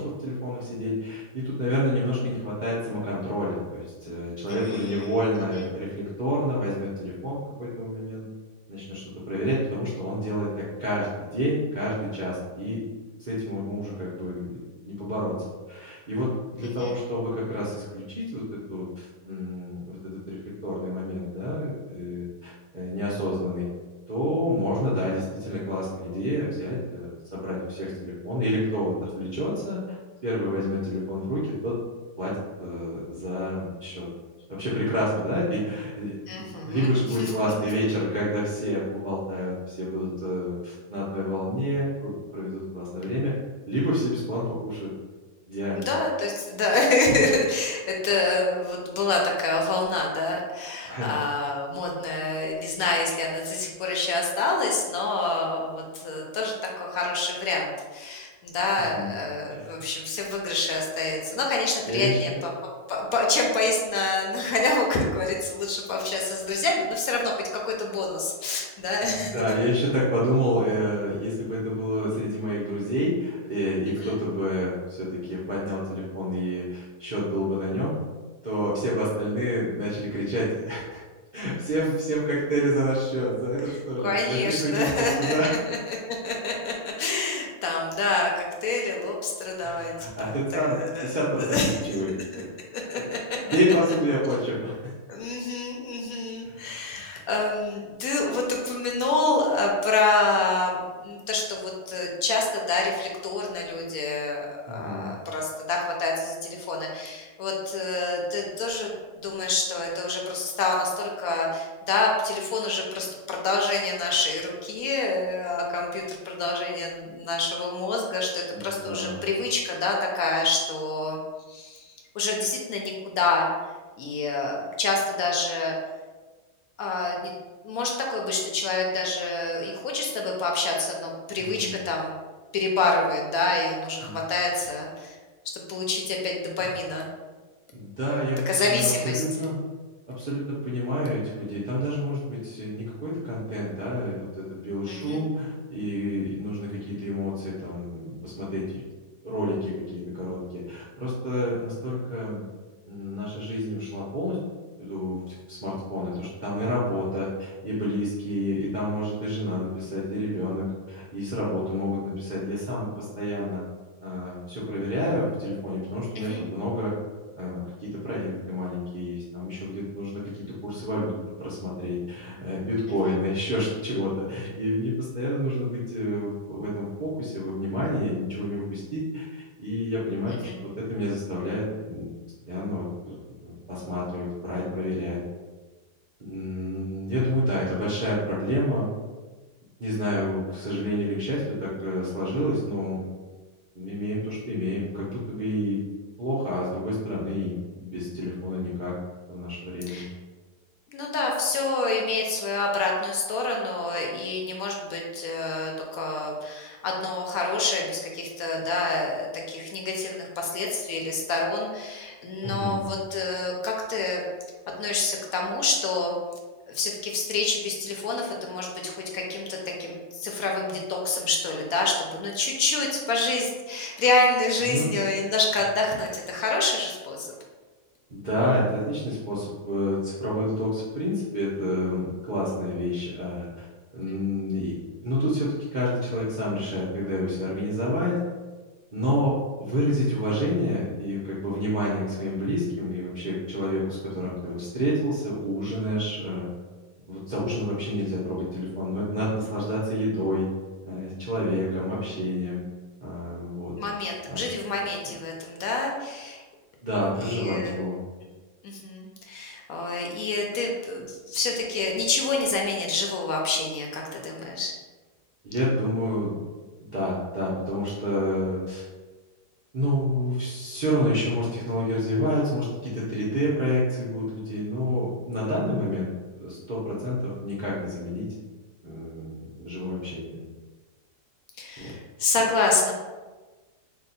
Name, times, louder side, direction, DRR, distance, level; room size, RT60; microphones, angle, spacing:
voice 1, 0.0-8.3 8.7-11.1 11.3-12.8 13.2-15.3 15.7-23.6 24.1-29.8 30.2-31.8 32.2-32.3 32.6-34.1 34.5-43.3 43.7-44.9 45.5-45.9 50.8-51.2 58.9-59.1 59.4-59.6 61.8-62.4 69.0-78.0 78.4-81.0 81.3-85.8 89.6-92.5 93.0-93.1 93.4-94.9 96.4-96.8 104.7-105.1 118.5-119.2 131.4-131.8 134.0-134.1 137.7-139.6 140.1-148.8 149.2-152.4 152.8-154.4 154.8-155.2 155.5-163.6 164.0-166.9 167.4-170.3 170.6-171.1 171.4-182.1 182.5-185.2 186.2-188.9 189.8-193.0 193.8-195.8 196.2-198.9 199.3-200.0 212.4-212.8 224.6-224.9 228.1-233.7 233.9-234.7 235.0-238.2 238.9-246.5 247.1-250.5 250.9-252.6 253.0-253.7 254.3-254.4 256.8-258.0 265.4-266.3 266.8-268.8 269.7-276.1 276.4-278.3 278.8-280.4 281.8-281.9, equal, 60° right, -9 dB, 0.4 m, -28 dB
voice 2, 4.5-5.2 5.5-5.7 16.6-17.0 36.3-37.7 45.7-62.5 62.9-69.5 73.8-74.2 83.6-92.4 92.7-93.6 95.1-121.2 121.5-121.9 122.2-123.5 124.0-125.7 126.8-127.3 127.6-132.1 132.5-135.2 135.7-137.1 138.5-139.2 144.9-145.2 166.1-166.4 172.9-173.2 180.3-180.6 199.9-200.1 200.9-214.2 214.8-216.1 216.7-227.3 234.1-234.2 253.8-256.4 257.1-257.7 258.6-264.7 281.6-282.9, left 3 dB, 70° left, 1 dB, 1.0 m, -27 dB
2.7 x 2.3 x 4.0 m, 1.3 s
omnidirectional pair, 1.7 m